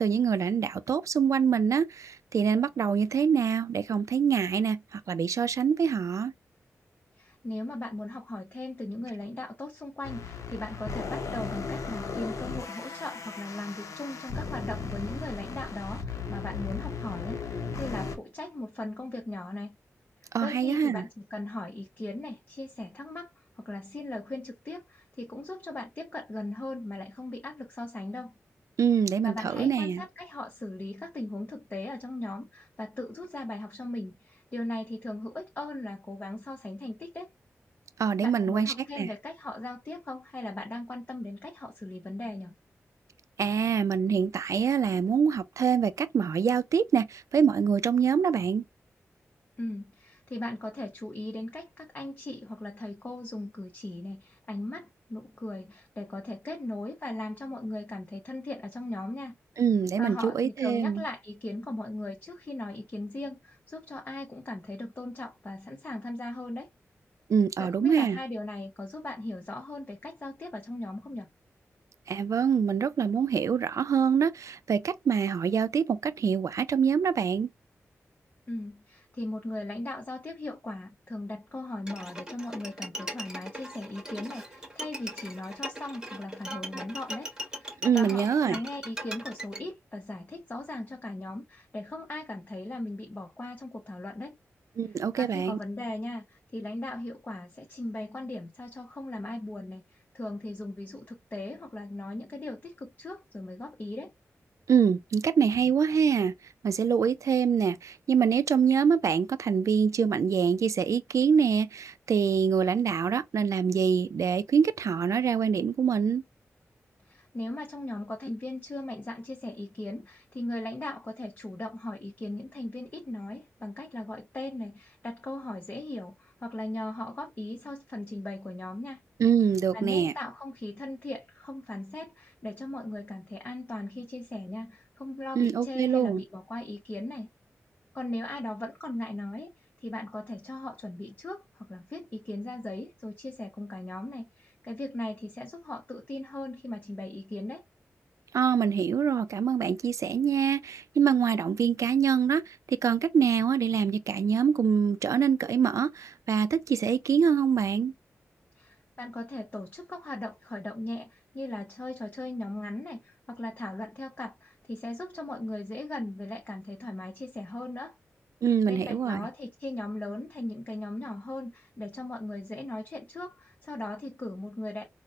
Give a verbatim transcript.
từ những người lãnh đạo tốt xung quanh mình á, thì nên bắt đầu như thế nào để không thấy ngại nè, hoặc là bị so sánh với họ? Nếu mà bạn muốn học hỏi thêm từ những người lãnh đạo tốt xung quanh thì bạn có thể bắt đầu bằng cách là tìm cơ hội hỗ trợ hoặc là làm việc chung trong các hoạt động với những người lãnh đạo đó mà bạn muốn học hỏi ấy, như là phụ trách một phần công việc nhỏ này. Ờ, Đôi hay á khi thì ha. bạn chỉ cần hỏi ý kiến này, chia sẻ thắc mắc hoặc là xin lời khuyên trực tiếp thì cũng giúp cho bạn tiếp cận gần hơn mà lại không bị áp lực so sánh đâu. Ừm, để Và mình bạn thử hãy quan nè. sát cách họ xử lý các tình huống thực tế ở trong nhóm và tự rút ra bài học cho mình. Điều này thì thường hữu ích hơn là cố gắng so sánh thành tích đấy. Ờ, để Bạn có mình muốn quan học sát thêm nè. về cách họ giao tiếp không? Hay là bạn đang quan tâm đến cách họ xử lý vấn đề nhỉ? À, mình hiện tại á là muốn học thêm về cách mà họ giao tiếp nè, với mọi người trong nhóm đó bạn. Ừm, thì bạn có thể chú ý đến cách các anh chị hoặc là thầy cô dùng cử chỉ này, ánh mắt, nụ cười để có thể kết nối và làm cho mọi người cảm thấy thân thiện ở trong nhóm nha. Ừm, để Và mình chú họ ý thì thường nhắc thêm. lại ý kiến của mọi người trước khi nói ý kiến riêng, giúp cho ai cũng cảm thấy được tôn trọng và sẵn sàng tham gia hơn đấy. Ừm, Vậy ờ, không đúng biết là ha. hai điều này có giúp bạn hiểu rõ hơn về cách giao tiếp ở trong nhóm không nhỉ? À, vâng, mình rất là muốn hiểu rõ hơn đó, về cách mà họ giao tiếp một cách hiệu quả trong nhóm đó bạn. Ừm, thì một người lãnh đạo giao tiếp hiệu quả thường đặt câu hỏi mở để cho mọi người cảm thấy thoải mái chia sẻ ý kiến này, thay vì chỉ nói cho xong hoặc là phản hồi ngắn gọn đấy. Ừm, Và mình họ nhớ sẽ rồi. lắng nghe ý kiến của số ít và giải thích rõ ràng cho cả nhóm để không ai cảm thấy là mình bị bỏ qua trong cuộc thảo luận đấy. Ừm, ô Và khi bạn. có vấn đề nha, thì lãnh đạo hiệu quả sẽ trình bày quan điểm sao cho không làm ai buồn này. Thường thì dùng ví dụ thực tế hoặc là nói những cái điều tích cực trước rồi mới góp ý đấy. Ừm, cách này hay quá ha. Mình sẽ lưu ý thêm nè. Nhưng mà nếu trong nhóm á bạn có thành viên chưa mạnh dạn chia sẻ ý kiến nè, thì người lãnh đạo đó nên làm gì để khuyến khích họ nói ra quan điểm của mình? Nếu mà trong nhóm có thành viên chưa mạnh dạn chia sẻ ý kiến thì người lãnh đạo có thể chủ động hỏi ý kiến những thành viên ít nói bằng cách là gọi tên này, đặt câu hỏi dễ hiểu hoặc là nhờ họ góp ý sau phần trình bày của nhóm nha. Ừm, Và được nên nè. tạo không khí thân thiện, không phán xét để cho mọi người cảm thấy an toàn khi chia sẻ nha, không lo Ừm, bị ô chê hay là luôn. bị bỏ qua ý kiến này. Còn nếu ai đó vẫn còn ngại nói ấy, thì bạn có thể cho họ chuẩn bị trước hoặc là viết ý kiến ra giấy rồi chia sẻ cùng cả nhóm này. Cái việc này thì sẽ giúp họ tự tin hơn khi mà trình bày ý kiến đấy. Ờ, mình hiểu rồi, cảm ơn bạn chia sẻ nha. Nhưng mà ngoài động viên cá nhân đó, thì còn cách nào á để làm cho cả nhóm cùng trở nên cởi mở và thích chia sẻ ý kiến hơn không bạn? Bạn có thể tổ chức các hoạt động khởi động nhẹ như là chơi trò chơi nhóm ngắn này hoặc là thảo luận theo cặp thì sẽ giúp cho mọi người dễ gần với lại cảm thấy thoải mái chia sẻ hơn nữa. Ừm, mình Bên hiểu cạnh rồi. đó thì chia nhóm lớn thành những cái nhóm nhỏ hơn để cho mọi người dễ nói chuyện trước, sau đó thì cử một người đại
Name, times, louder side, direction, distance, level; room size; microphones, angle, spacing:
voice 1, 0.0-6.3 20.3-21.0 28.8-30.0 38.0-39.1 43.4-48.6 59.6-61.0 67.3-68.2 72.1-77.5 87.8-88.6 94.8-95.6 104.7-106.3 106.6-116.2 129.2-130.1 135.4-136.2 148.3-157.9 168.4-169.3, right 7 dB, 70° right, 0.4 m, -25 dB
voice 2, 7.2-19.8 20.4-28.3 29.2-37.3 38.2-42.5 49.6-59.3 60.0-66.7 67.6-71.3 78.5-94.4 95.2-104.1 117.1-129.0 129.7-137.3 137.9-139.5 139.8-147.6 158.6-167.9 168.7-174.8, left 1 dB, 35° left, 0.8 m, -38 dB
sound 1, 10.0-18.2, left 5 dB, 75° left, 0.7 m, -36 dB
Bowed string instrument, 81.9-89.6, equal, 15° right, 1.2 m, -40 dB
4.1 x 2.1 x 2.4 m
cardioid pair, 70°, 5 cm